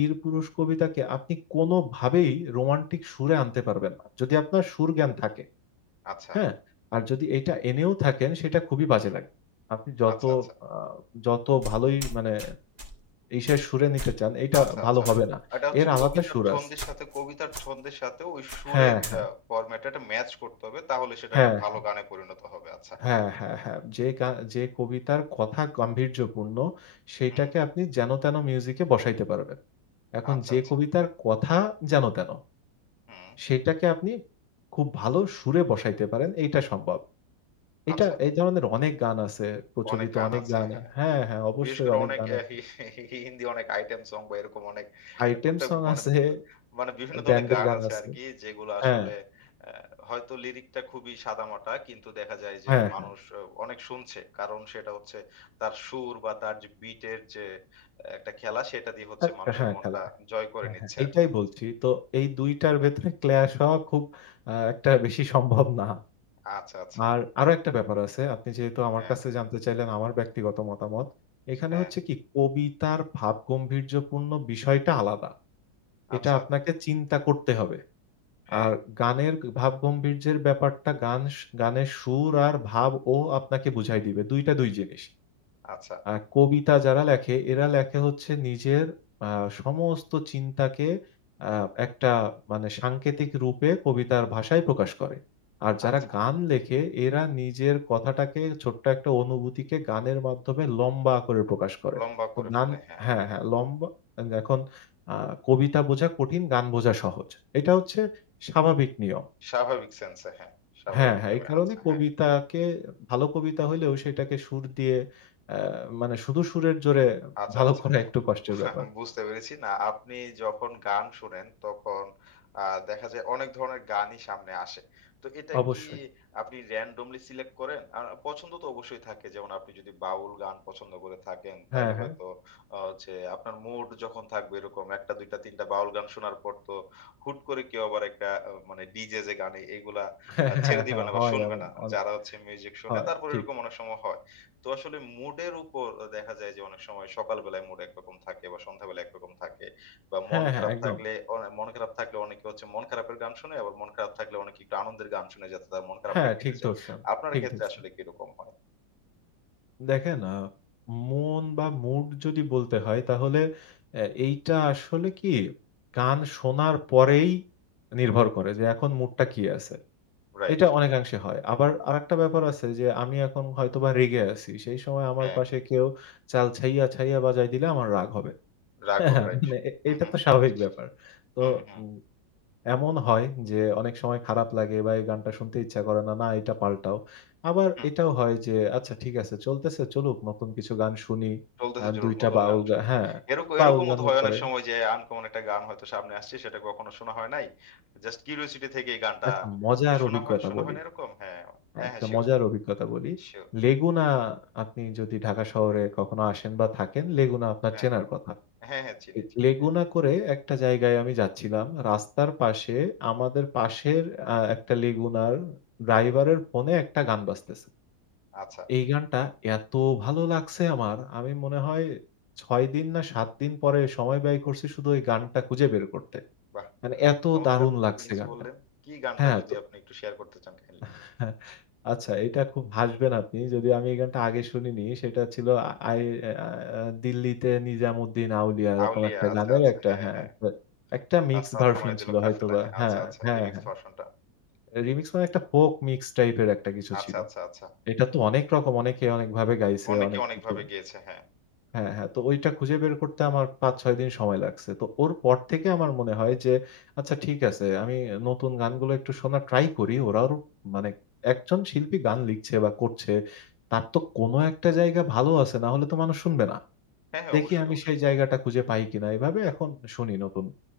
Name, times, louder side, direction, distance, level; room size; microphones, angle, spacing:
voice 1, 0.0-5.3 6.3-6.5 6.9-9.2 9.7-12.6 13.3-15.4 15.7-16.6 18.7-19.2 21.3-21.6 23.0-29.5 30.1-32.4 33.4-34.2 34.7-37.0 38.0-42.4 45.2-46.4 47.3-47.9 48.8-49.1 52.7-52.9 59.2-60.0 61.0-66.0 67.0-71.1 71.5-75.3 76.1-77.8 78.5-85.1 86.1-88.9 89.2-91.0 91.4-95.2 95.6-102.0 102.4-103.9 104.2-107.2 107.5-108.1 108.4-109.2 110.9-118.8 125.5-126.0 131.7-132.1 140.4-142.0 142.9-143.1 143.3-143.4 150.3-151.0 156.1-157.0 157.3-157.4 159.8-160.5 160.9-165.5 165.9-167.4 167.9-169.8 170.5-178.3 179.0-182.0 182.7-191.4 191.8-193.2 193.6-194.4 199.4-200.8 201.7-203.2 203.5-208.3 209.1-215.5 215.8-217.6 218.7-222.0 222.4-226.2 226.8-228.3 229.2-229.4 230.8-231.6 231.8-240.5 241.1-243.7 244.7-247.0 247.9-250.2 251.7-260.4 260.6-260.9 261.2-263.5 263.7-266.6 267.3-270.5, left 11 dB, 75° left, 1.3 m, -26 dB
voice 2, 6.0-6.4 10.3-10.4 14.5-14.9 15.5-16.9 17.1-23.0 27.3-27.5 30.2-30.6 33.1-33.4 37.9-38.0 39.8-40.8 41.6-45.2 45.6-46.1 46.7-49.2 49.6-61.1 66.4-67.1 69.0-69.2 71.7-71.9 76.1-76.4 78.5-78.7 85.6-86.0 95.8-95.9 101.9-103.0 109.4-110.5 110.9-111.6 111.9-112.0 117.4-117.7 118.5-126.1 126.3-156.1 156.5-157.9 158.2-158.5 170.3-170.5 175.2-175.4 178.8-179.4 179.9-180.2 181.4-181.8 187.8-187.9 191.6-192.6 193.3-199.5 199.9-201.5 201.8-202.2 203.2-203.5 207.7-207.9 208.6-209.2 218.3-218.7 226.5-226.7 227.4-227.5 228.0-228.6 228.9-229.6 229.9-230.8 238.8-239.6 239.9-240.3 241.3-244.1 246.9-247.7 249.9-251.2 267.1-267.8, left 8 dB, 50° left, 1.2 m, -35 dB
sound 1, 11.6-12.5 12.8-13.0 13.5-13.6 14.0-14.2 14.5-14.8 15.0-15.2 16.0-16.2 16.8-17.2 17.5-17.6 18.5-19.1, right 1 dB, 25° right, 1.6 m, -36 dB
11.0 x 4.9 x 3.7 m
omnidirectional pair, 2.0 m